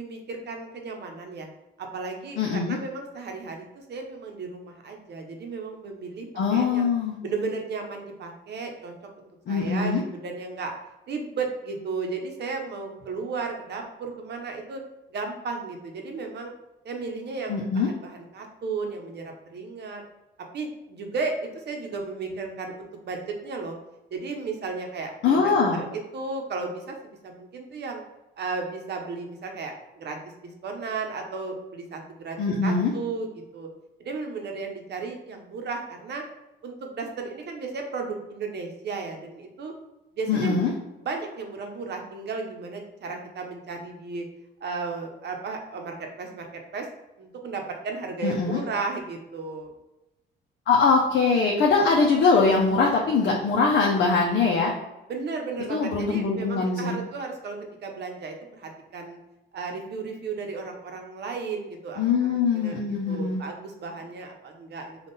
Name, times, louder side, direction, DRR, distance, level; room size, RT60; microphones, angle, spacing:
voice 1, 0.0-1.5 1.8-6.3 6.5-6.9 7.2-8.9 9.5-10.7 11.1-14.8 15.1-16.5 16.8-20.0 20.5-23.8 24.1-28.0 28.4-30.2 30.4-33.7 34.0-36.2 36.6-39.7 40.2-40.6 41.0-44.3 44.6-46.9 47.2-49.7 55.1-59.2 59.5-62.7 63.1-65.0, right 4 dB, 60° right, 3 dB, 0.8 m, -34 dB
voice 2, 2.4-2.8 6.4-7.2 9.5-10.0 17.5-17.9 25.2-25.8 32.4-32.9 40.3-40.7 48.2-48.6 50.7-54.7 55.7-57.0 62.0-63.4, left 4 dB, 65° left, -1 dB, 0.6 m, -22 dB
3.6 x 2.4 x 3.9 m, 0.97 s
cardioid pair, 90°, 20 cm